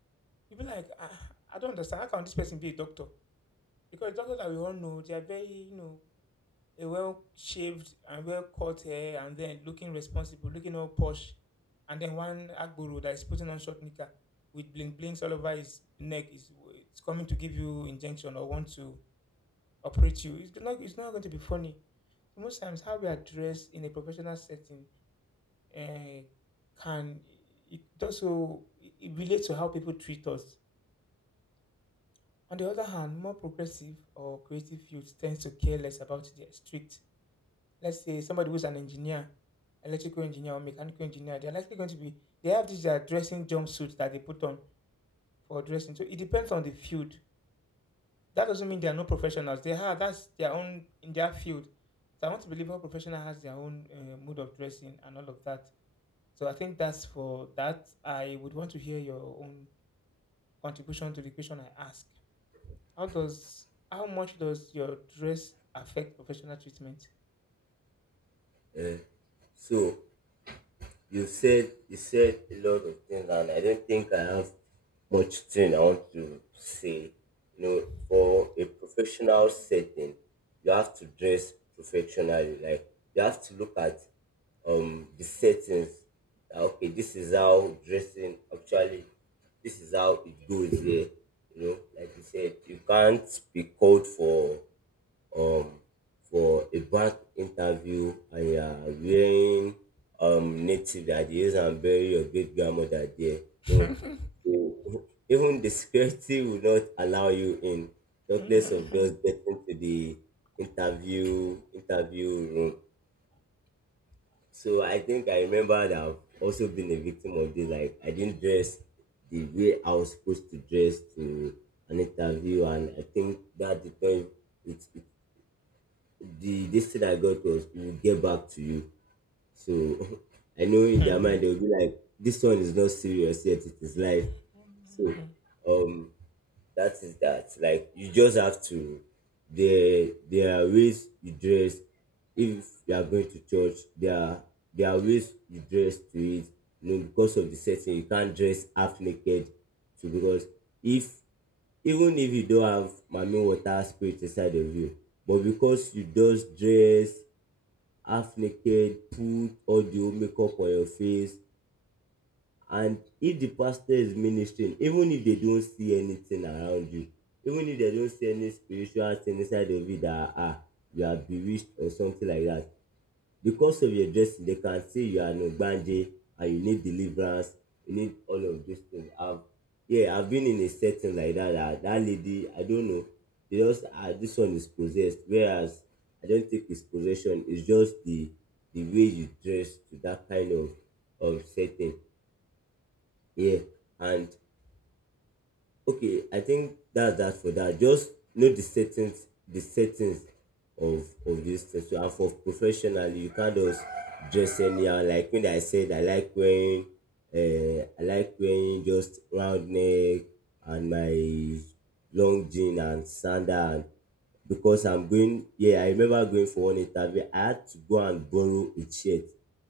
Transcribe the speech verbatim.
You be like, ah, I don't understand. How can this person be a doctor? Because doctors that we all know, they are very, you know, a well shaved and well cut hair, and then looking responsible, looking all posh, and then one agboro that is putting on short knicker with bling blings all over his neck is it's coming to give you injection or want to operate you. It's not it's not going to be funny. Most times, how we are dressed in a professional setting uh, can it also it it relates to how people treat us. On the other hand, more progressive or creative fields tends to care less about the strict. Let's say somebody who's an engineer, electrical engineer or mechanical engineer, they're likely going to be they have these uh, dressing jumpsuits that they put on for dressing. So it depends on the field. That doesn't mean they are not professionals. They have that's their own in their field. So I want to believe all professional has their own uh, mood of dressing and all of that. So I think that's for that. I would want to hear your own contribution to the question I ask. How does how much does your dress affect professional treatment? Uh, so you said you said a lot of things, and I don't think I have much thing I want to say. You know, for a professional setting, you have to dress professionally. Like you have to look at um the settings. That, okay, this is how dressing actually. This is how it goes here. You know, like you said, you can't be called for um for a bank interview and you are wearing um native that they use and bury your great grandmother there. No. So, even the security will not allow you in, talk less of just getting to the interview interview room. So I think I remember that I've also been a victim of this. Like I didn't dress the way I was supposed to dress to an interview, and I think that the time it, it the this thing I got was we'll get back to you. So I know in their mind they'll be like, this one is not serious yet, it is life. So um that is that. Like you just have to there there are ways you dress. If you are going to church, there are there are ways you dress to it. You know, because of the setting, you can't dress half naked too, because if even if you don't have mommy water spirit inside of you, but because you just dress half naked, put all the whole makeup on your face, and if the pastor is ministering, even if they don't see anything around you, even if they don't see any spiritual thing inside of you that ah you are bewitched or something like that, because of your dressing, they can say you are no banje and you need deliverance, you need all of these things. I've yeah, I've been in a setting like that. That, that lady, I don't know, they just ah this one is possessed, whereas I don't think it's possession. It's just the the way you dress to that kind of of setting. Yeah, and okay, I think that's that for that. Just know the settings, the settings of of this thing. So, and for professionally, you can't just dress anyhow. Like when I said, I like wearing, uh, I like wearing just round neck and my long jean and sandal. And because I'm going, yeah, I remember going for one interview. I had to go and borrow a shirt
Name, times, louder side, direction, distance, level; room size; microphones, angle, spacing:
voice 1, 0.5-3.1 4.0-6.0 6.8-11.3 11.9-14.1 14.5-19.0 19.8-21.7 22.4-24.8 25.7-26.3 26.8-27.4 27.7-30.4 32.5-36.8 37.8-39.3 39.8-42.1 42.4-44.6 45.5-47.2 48.3-51.6 52.2-55.6 56.4-57.7 58.0-59.7 60.6-62.0 63.0-63.6 63.9-67.0 103.6-104.3 108.4-109.1 130.9-131.4 134.2-134.3 134.5-135.3, left 2 dB, 15° left, 0.7 m, -35 dB
voice 2, 71.1-74.5 75.1-77.1 77.6-77.8 78.1-78.7 79.0-80.1 80.6-81.5 81.9-82.8 83.2-83.9 84.6-85.9 86.5-89.0 89.6-91.1 91.6-93.2 93.5-94.6 95.3-95.8 96.3-99.7 100.2-103.4 103.7-103.9 104.4-105.0 105.3-107.9 108.3-110.1 110.6-111.6 111.9-112.7 114.6-116.2 116.4-118.7 119.3-121.5 121.9-124.3 124.7-124.8 126.2-128.8 129.7-130.2 130.6-131.9 132.2-134.3 135.0-135.2 135.6-136.1 136.8-139.0 139.5-141.7 142.4-144.4 144.7-146.4 146.8-149.4 150.0-150.4 150.8-151.1 151.8-154.9 155.3-157.1 158.0-161.3 162.7-167.0 167.4-170.6 170.9-172.6 173.4-176.1 176.4-177.5 177.9-179.4 179.9-183.1 183.5-185.7 186.2-188.3 188.7-189.7 190.0-190.7 191.2-191.9 193.4-193.6 194.0-194.3 195.9-198.1 198.4-199.1 199.5-200.2 200.8-206.8 207.3-209.1 209.3-210.2 210.6-211.6 212.1-213.8 214.5-219.2, right 4 dB, 30° right, 0.4 m, -26 dB
5.1 x 4.2 x 4.8 m
wide cardioid pair, 70°, 34 cm